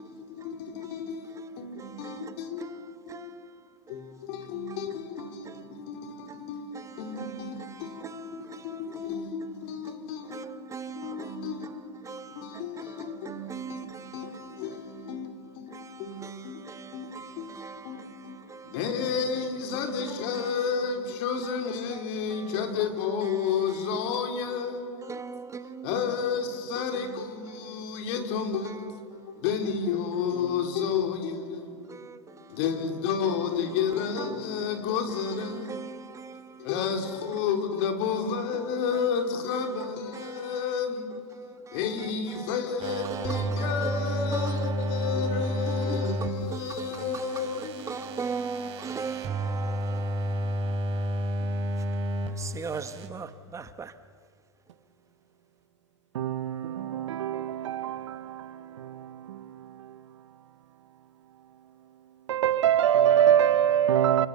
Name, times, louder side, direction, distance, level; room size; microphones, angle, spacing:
voice 1, 0.0-3.6 3.9-25.2 25.8-36.1 36.6-48.1, left 6 dB, 60° left, 4.1 m, -32 dB
voice 2, 1.8-4.0 4.7-4.8 5.4-5.6 6.3-6.5 6.7-9.1 9.8-9.9 10.2-14.7 15.7-18.8 20.1-20.6 21.9-22.0 22.3-22.8 23.3-23.5 25.0-26.0 27.5-27.6 28.6-28.9 31.9-32.6 34.2-34.4 35.4-36.7 39.5-39.7 40.1-40.6 41.3-42.5 42.8-45.1 45.4-51.1 51.4-51.7 52.3-54.0, right 5 dB, 20° right, 1.4 m, -41 dB
sound 1, 42.8-46.3 46.6-52.3 52.6-53.1, right 1 dB, 35° right, 5.5 m, -31 dB
voice 3, 56.1-60.3 62.3-64.3, right 10 dB, 80° right, 1.4 m, -25 dB
29.0 x 26.5 x 6.9 m
hypercardioid pair, 105°, 15 cm